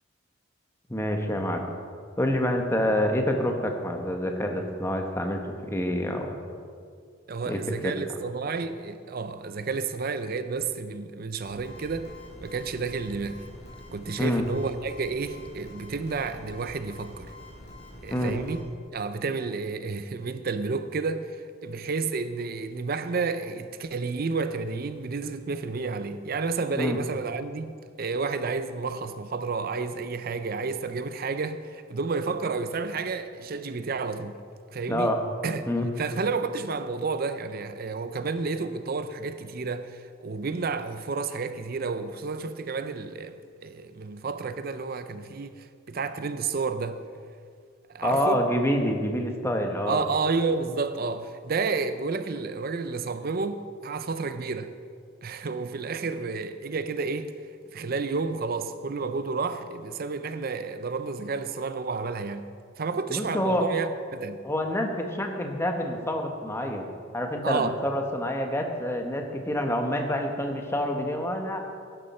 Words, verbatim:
ماشي يا معلم. قول لي بقى انت، ايه تجربتك مع الذكاء الاصطناعي؟ استعملته في ايه او هو ايه الذكاء فكرتك عنه؟ الاصطناعي اه الذكاء الاصطناعي لغايه بس من من شهرين كده ما كانش داخل دماغي. كنت شايف ان هو امم حاجه ايه بتمنع ان الواحد يفكر. امم فاهمني؟ اه بتعمل منتال بلوك كده، بحيث ان ان ما احنا اتكاليين واعتماديين بنسبه مية في المية عليه. يعني مثلا بلاقي امم مثلا عندي آه، واحد عايز ملخص محاضره، عايز اي حاجه، عايز ترجمه حاجه، بدون ما يفكر او يستعمل حاجه، شات جي بي تي على طول. فاهمني؟ اه ف- امم فانا ما كنتش مع الموضوع ده يعني. آه، هو كمان لقيته بيتطور في حاجات كتيره، وبيمنع فرص حاجات كتيره. وخصوصا شفت كمان ال- آه، من فتره كده اللي هو كان فيه بتاع ترند الصور ده، اه عارفه؟ جيبيلي جيبيلي ستايل اه اه اه. ايوه بالظبط. اه ده بيقول لك الراجل اللي صممه قعد فتره كبيره وفي الاخر آه، اجى كده ايه، في خلال يوم خلاص كل مجهوده راح بسبب ان احنا ضربنا الذكاء الاصطناعي اللي هو عملها يعني. فما كنتش مع بص، الموضوع يعني هو ابدا. هو الناس بتشكك ده في الثوره الصناعيه. عارف انت لما اه الثوره الصناعيه جت، آه، ناس كتيره من العمال بقى اللي كانوا بيشتغلوا بايديهم، لا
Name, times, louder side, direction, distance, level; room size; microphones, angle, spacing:
voice 1, 0.9-1.6 2.2-6.3 7.5-7.9 14.2-14.4 18.1-18.3 26.7-27.0 34.9-35.2 35.7-35.9 48.0-50.0 63.1-63.6 64.4-66.8 67.1-71.6, left 1 dB, 15° left, 1.2 m, -27 dB
voice 2, 7.3-12.1 12.4-13.5 13.9-17.3 18.0-18.6 18.9-34.4 34.7-35.1 35.4-35.7 36.0-47.0 47.9-48.4 49.9-54.7 55.2-57.3 57.7-62.5 62.8-64.4 67.4-67.7, right 4 dB, 45° right, 0.5 m, -31 dB
sound 1, 11.4-18.6, left 1 dB, 30° left, 3.7 m, -45 dB
16.5 x 11.5 x 4.3 m
head